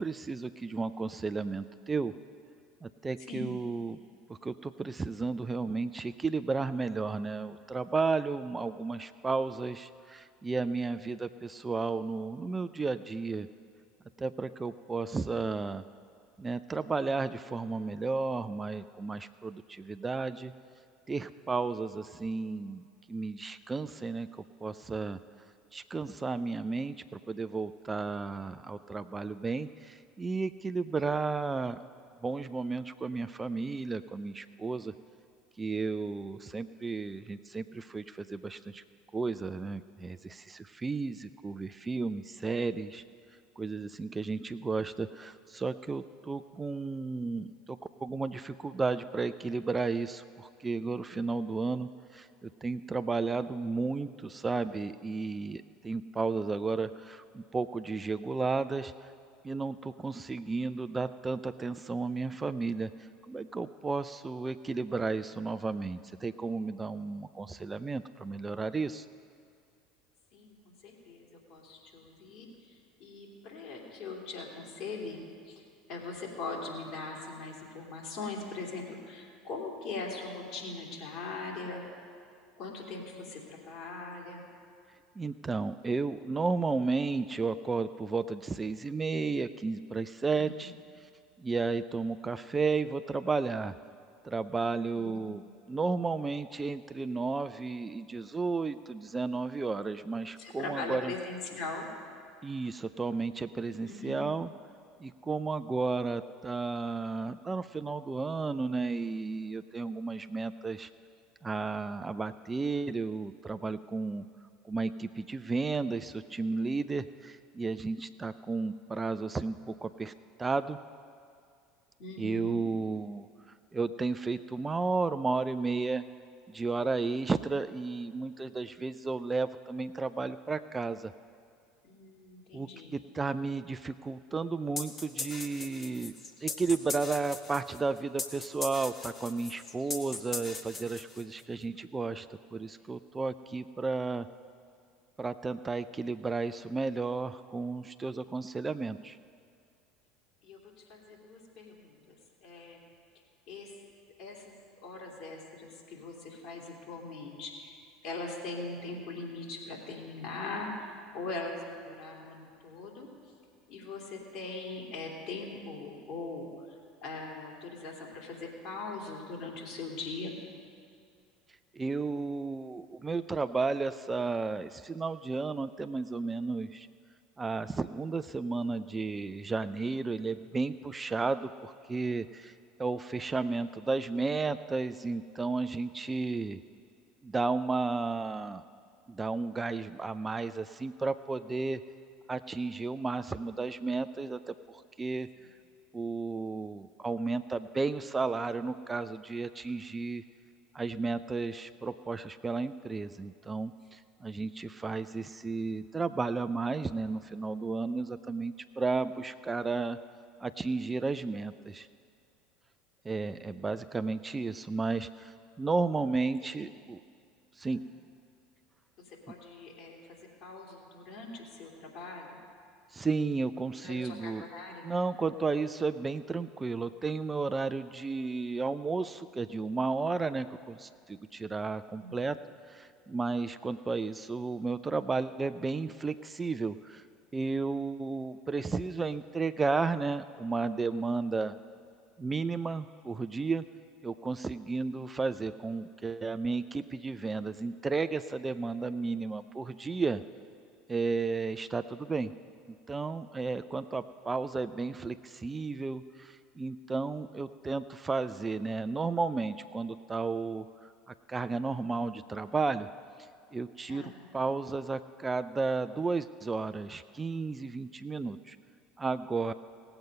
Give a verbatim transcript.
Preciso aqui de um aconselhamento teu, até que Sim. eu porque eu estou precisando realmente equilibrar melhor, né, o trabalho, um- algumas pausas e a minha vida pessoal no no meu dia a dia, até para que eu possa, né, trabalhar de forma melhor, mais com mais produtividade, ter pausas, assim, que me descansem, né, que eu possa descansar a minha mente para poder voltar ao trabalho bem e equilibrar bons momentos com a minha família, com a minha esposa, que eu sempre a gente sempre foi de fazer bastante coisa, né, exercício físico, ver filmes, séries, coisas assim que a gente gosta. Só que eu tô com tô com alguma dificuldade para equilibrar isso, porque agora o final do ano eu tenho trabalhado muito, sabe, e tenho pausas agora um pouco desreguladas e não estou conseguindo dar tanta atenção à minha família. Como é que eu posso equilibrar isso novamente? Você tem como me dar um aconselhamento para melhorar isso? Sim, com certeza, eu posso te ouvir. E para que eu te aconselhe, eh, você pode me dar, assim, mais informações? Por exemplo, como que é a sua rotina diária? Quanto tempo você trabalha? Então, eu normalmente eu acordo por volta de seis e meia, quinze para as sete, e aí tomo café e vou trabalhar. Trabalho Uhum. normalmente entre nove e dezoito, dezenove horas, mas Você como trabalha agora presencial? isso, atualmente é Uhum. presencial, e como agora tá tá no final do ano, né, e eu tenho algumas metas a a bater, eu trabalho com com uma equipe de vendas, sou team leader, e a gente está com um prazo, assim, um pouco apertado. Uhum. Eu eu tenho feito uma hora, uma hora e meia de hora extra e muitas das vezes eu levo também trabalho para casa. Hum, O que entendi. está me dificultando muito de equilibrar a parte da vida pessoal, estar com a minha esposa, fazer as coisas que a gente gosta. Por isso que eu estou aqui para para tentar equilibrar isso melhor com os teus aconselhamentos. E eu vou te fazer duas perguntas. Eh, esse essas horas extras que você faz atualmente, elas têm um tempo limite para terminar ou elas vão durar o ano todo? E você tem, eh, tempo ou, ah, autorização para fazer pausas durante o seu dia? Eu o meu trabalho essa esse final de ano até mais ou menos a segunda semana de janeiro, ele é bem puxado, porque é o fechamento das metas, então a gente dá uma dá um gás a mais, assim, para poder atingir o máximo das metas, até porque o aumenta bem o salário no caso de atingir as metas propostas pela empresa. Então, a gente faz esse trabalho a mais, né, no final do ano, exatamente para buscar a atingir as metas. É é basicamente isso, mas normalmente o sim. Você pode, eh, fazer pausas durante o seu trabalho? Sim, eu Durante a sua carga consigo. horária? Não, quanto a isso é bem tranquilo. Eu tenho meu horário de almoço, que é de uma hora, né, que eu consigo tirar completo, mas quanto a isso, o meu trabalho é bem flexível. Eu preciso é entregar, né, uma demanda mínima por dia, eu conseguindo fazer com que a minha equipe de vendas entregue essa demanda mínima por dia, eh, está tudo bem. Então, eh, quanto à pausa é bem flexível, então eu tento fazer, né, normalmente quando está o a carga normal de trabalho, eu tiro pausas a cada duas horas, quinze, vinte minutos. Agora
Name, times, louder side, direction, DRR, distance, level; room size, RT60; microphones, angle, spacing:
voice 1, 0.0-2.1 2.8-4.0 4.3-13.5 14.2-15.8 16.4-20.5 21.1-24.3 24.6-25.2 25.7-31.8 32.2-34.9 35.6-38.8 39.1-43.0 43.6-58.9 59.4-69.1 85.2-90.7 91.4-93.7 94.2-95.4 95.7-101.1 102.4-104.5 105.0-110.9 111.4-114.2 114.7-120.1 120.4-120.8 122.2-123.3 123.7-126.0 126.5-131.1 132.5-136.1 136.4-142.3 142.5-144.3 145.2-149.2 171.7-176.9 177.4-182.5 182.8-186.6 187.2-188.6 189.1-191.8 192.3-195.3 195.9-200.2 200.7-210.0 210.4-211.9 213.0-217.0 217.6-217.8 222.9-224.4 224.8-232.4 232.7-237.0 237.3-241.5 242.2-243.6 244.0-250.2 250.9-252.3 252.9-262.9 263.5-268.6 269.0-269.5, right 4 dB, 20° right, 12 dB, 0.4 m, -33 dB
voice 2, 70.3-72.5 73.0-75.6 75.9-81.9 82.6-84.5 90.3-90.7 94.9-95.3 100.4-101.9 103.8-104.2 122.0-122.7 131.8-133.0 150.4-150.6 150.9-152.8 153.5-153.7 154.2-160.7 161.1-163.1 163.7-166.8 167.0-170.3 195.4-195.5 213.1-213.6 216.6-216.8 217.6-217.8 219.2-222.4 223.8-224.8 232.0-232.1 263.9-264.2, left 3 dB, 55° left, -1 dB, 2.9 m, -41 dB
sound 1, 134.8-141.5, left 3 dB, 30° left, 1.3 m, -39 dB
17.5 x 8.0 x 5.4 m, 2.2 s
hypercardioid pair, 75°, 0 cm